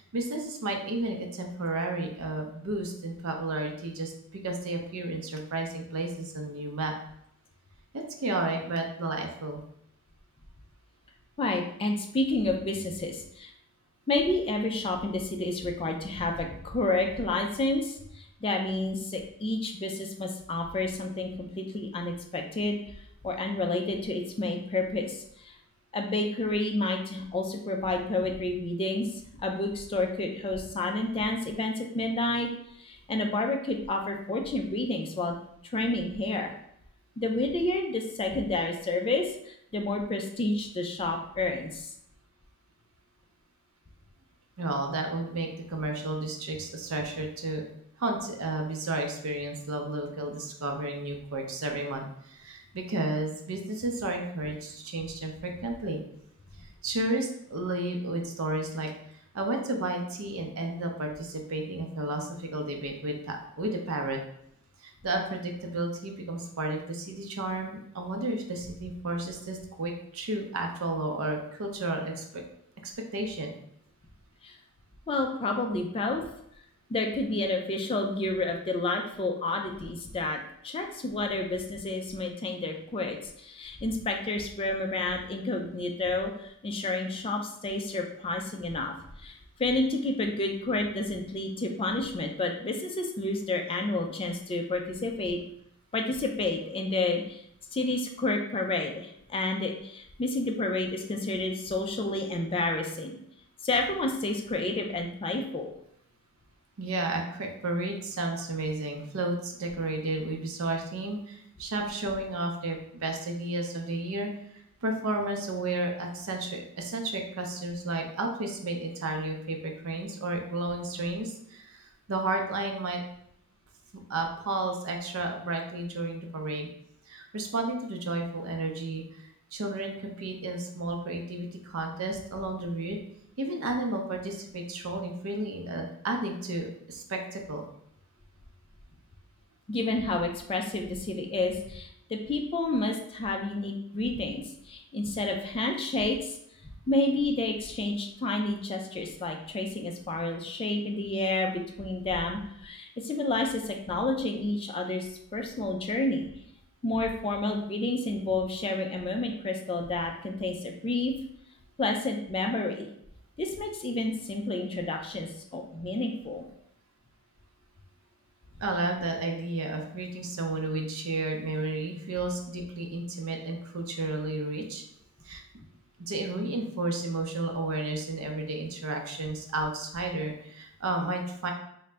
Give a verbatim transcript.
Businesses might even get temporary uh, boost in popularity just because they appear in surprising places on new map. It's chaotic but delightful. Right, and speaking of businesses, maybe every shop in the city is required to have a correct license. That means that each business must offer something completely unexpected or unrelated to its main purpose. A bakery might also provide poetry readings, a bookstore could host silent dance events at midnight, and a barber could offer fortune readings while trimming hair. The weirder the secondary service, the more prestige the shop earns. Well, that would make the commercial districts a treasure to hunt a bizarre experience love local discovering new quirks every month because businesses are encouraged to change them frequently. Tourists leave with stories like, I went to buy tea and ended up participating in a philosophical debate with, pa- with a parrot. The unpredictability becomes part of the city charm. I wonder if the city forces this quick through actual law or cultural expect- expectation. Well, probably both. There could be an official bureau of delightful oddities that checks whether businesses maintain their quirks. Inspectors roam around incognito, ensuring shops stay surprising enough. Failing to keep a good quirk doesn't lead to punishment, but businesses lose their annual chance to participate participate in the city's quirk parade, and missing the parade is considered socially embarrassing. So everyone stays creative and playful. Yeah, a quick parade sounds amazing. Floats decorated with bizarre theme, shops showing off their best ideas of the year, performers wear eccentric, eccentric costumes like outfits made entirely of paper cranes or glowing strings. The Heartline might uh, pulse extra brightly during the parade. Responding to the joyful energy, children compete in small creativity contests along the route. Even animals participate strolling freely in uh, adding to spectacle. Given how expressive the city is, the people must have unique greetings. Instead of handshakes, maybe they exchange tiny gestures like tracing a spiral shape in the air between them. It symbolizes acknowledging each other's personal journey. More formal greetings involve sharing a moment crystal that contains a brief, pleasant memory. This makes even simple introductions meaningful. I love that idea of greeting someone with shared memory feels deeply intimate and culturally rich. They reinforce emotional awareness in everyday interactions. Outsider uh, might find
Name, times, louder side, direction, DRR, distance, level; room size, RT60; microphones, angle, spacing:
voice 1, 0.0-6.9 7.9-9.6 44.6-47.6 48.0-56.0 56.8-58.9 59.3-64.2 64.8-72.4 72.8-73.5 106.8-123.0 124.1-126.7 127.1-133.0 133.4-137.7 168.6-174.8 175.2-175.4 176.1-181.5, right 2 dB, 70° right, 3 dB, 0.6 m, -32 dB
voice 2, 11.4-13.5 14.1-25.6 25.9-29.1 29.3-32.5 32.8-35.4 35.7-36.5 37.2-41.9 74.4-74.5 75.1-76.2 76.9-95.4 95.9-97.4 97.7-103.2 103.6-105.7 139.7-146.4 146.6-156.3 156.8-161.1 161.8-162.9 163.4-166.4, left 2 dB, 25° left, 3 dB, 0.3 m, -30 dB
3.8 x 2.1 x 3.2 m, 0.72 s
head